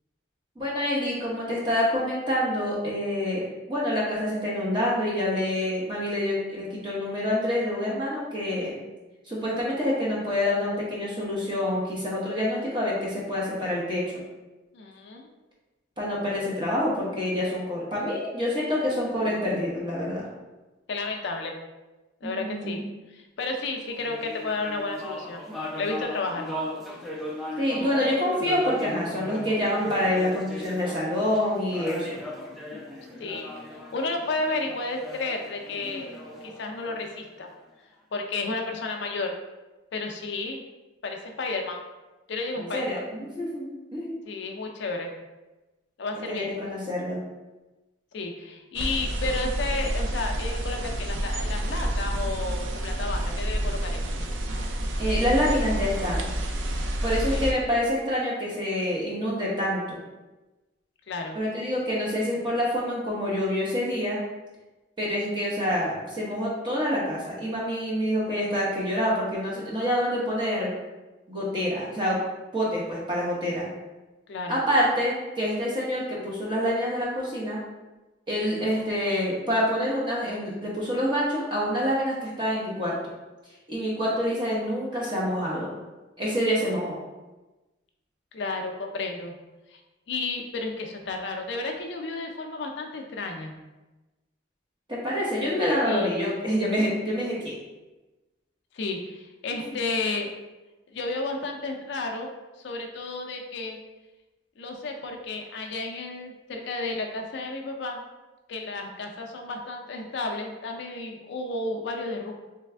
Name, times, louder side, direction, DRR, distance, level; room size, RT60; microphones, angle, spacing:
voice 1, 0.6-3.4 3.7-8.7 9.2-14.2 16.0-20.3 22.2-22.8 27.6-32.2 42.6-44.2 46.2-47.2 55.0-56.3 57.0-60.0 61.3-64.2 65.0-70.7 71.3-72.2 72.5-73.7 74.5-77.6 78.3-83.0 83.7-85.7 86.2-86.9 94.9-97.5, equal, 25° right, -6 dB, 1.1 m, -27 dB
voice 2, 14.7-15.3 20.9-21.6 22.2-22.8 23.1-25.4 25.7-26.5 33.2-33.5 33.9-36.2 36.4-37.5 38.1-39.3 39.9-40.6 41.0-41.8 42.3-43.0 44.2-45.1 46.0-46.5 48.1-54.0 57.3-57.4 61.1-61.4 74.3-74.6 88.3-89.3 89.7-89.8 90.1-93.5 95.2-95.3 95.8-96.1 98.7-100.3 100.9-102.3 102.6-103.8 104.6-108.0 108.5-112.3, left 3 dB, 60° left, 3 dB, 0.4 m, -32 dB
sound 1, 23.9-37.6, left 1 dB, ahead, 0.5 m, -38 dB
sound 2, 48.7-57.5, right 1 dB, 75° right, 0.5 m, -29 dB
3.4 x 3.2 x 3.3 m, 1.1 s
head